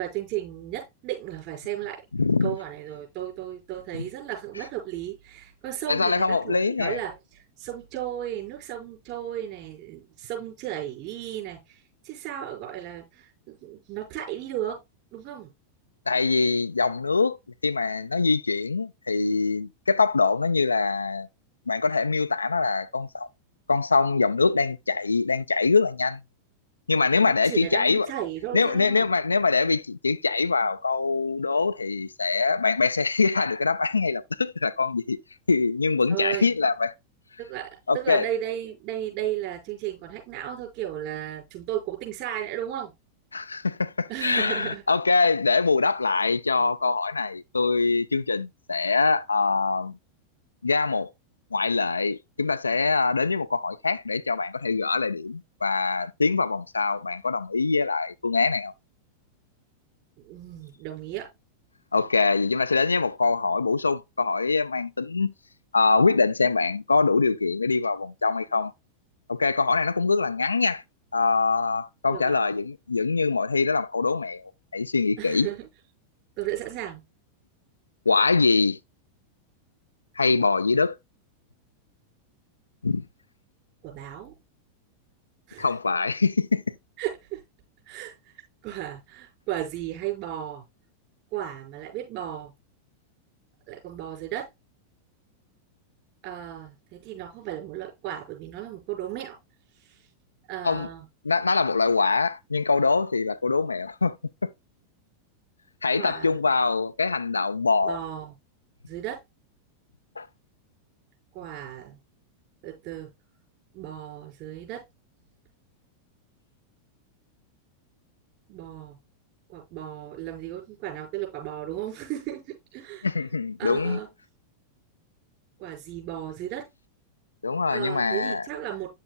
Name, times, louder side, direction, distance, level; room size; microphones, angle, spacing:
voice 1, 0.0-2.0 2.4-7.1 7.6-11.6 12.0-14.8 15.1-15.5 27.2-29.1 36.1-36.5 37.4-42.9 44.1-44.8 60.2-61.3 72.1-72.3 75.2-75.7 76.4-77.0 83.8-84.3 85.5-85.7 87.0-87.4 87.9-88.1 88.6-90.6 91.3-92.5 93.7-94.5 96.2-99.4 100.5-101.1 106.0-106.3 107.8-108.3 108.9-109.2 111.3-112.0 112.6-113.1 113.7-114.8 118.5-119.0 119.5-123.1 123.6-124.1 125.6-126.7 127.7-128.9, right 12 dB, 45° right, 4.9 m, -34 dB
voice 2, 2.1-2.6 3.9-4.0 5.9-7.0 16.1-17.4 17.6-21.3 21.7-23.3 23.7-26.2 26.9-28.1 28.5-35.2 35.5-36.9 37.9-38.3 43.3-50.0 50.6-51.1 51.5-58.7 61.9-65.3 65.7-68.7 69.3-70.8 71.1-75.5 78.1-78.8 80.2-81.0 82.8-83.0 85.6-86.7 100.6-100.9 101.2-104.2 104.4-104.5 105.8-108.0 110.2-110.3 123.0-124.0 127.4-128.5, left 4 dB, 80° left, 0.3 m, -24 dB
9.4 x 7.3 x 2.3 m
figure-of-eight pair, 90°, 0 cm